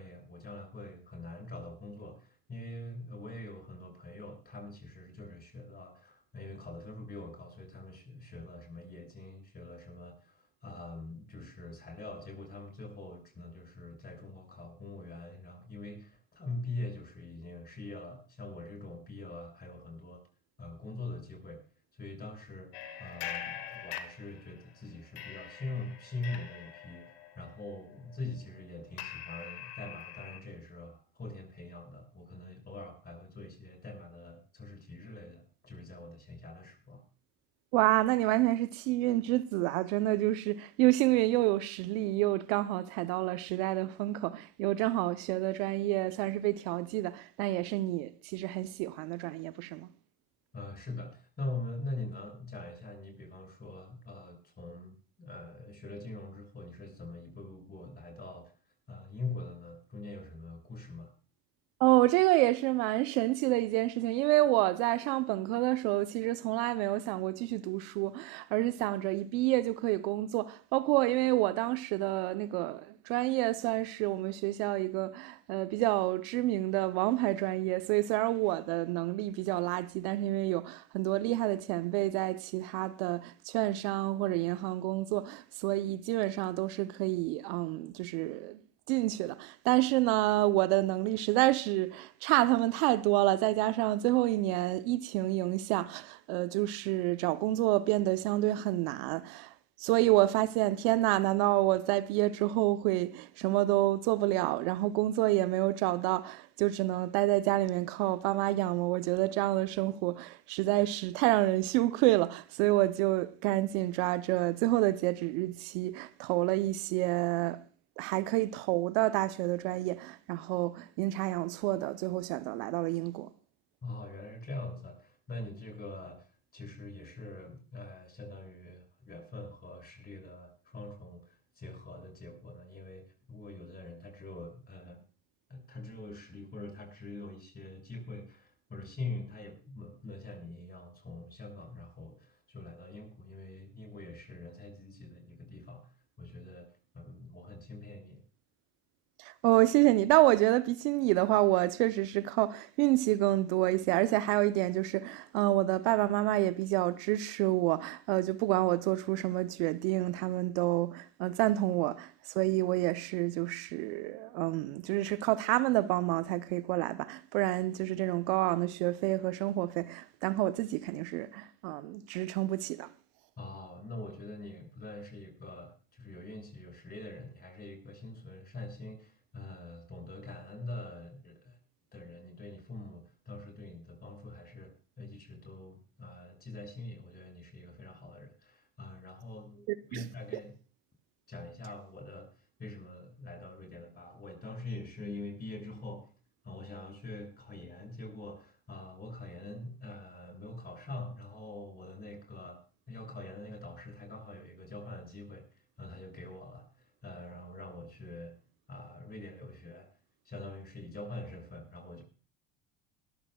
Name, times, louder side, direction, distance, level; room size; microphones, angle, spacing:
voice 1, 0.0-20.2 20.6-21.6 21.9-27.1 27.4-37.0 50.5-58.5 58.9-61.1 123.8-135.0 135.5-148.2 173.4-181.6 181.9-190.6 191.3-192.3 192.6-196.1 196.4-202.6 202.9-205.5 205.8-208.4 208.7-209.9 210.2-212.0, left 2 dB, 30° left, 6.1 m, -44 dB
sound 1, 22.7-24.7 25.1-30.4, left 11 dB, 85° left, 1.3 m, -44 dB
voice 2, 37.7-49.9 61.8-88.6 88.9-99.5 99.8-117.6 118.0-123.3 149.2-172.9 189.7-190.0, right 18 dB, 75° right, 0.6 m, -28 dB
21.5 x 14.0 x 2.2 m
supercardioid pair, 80°, 31 cm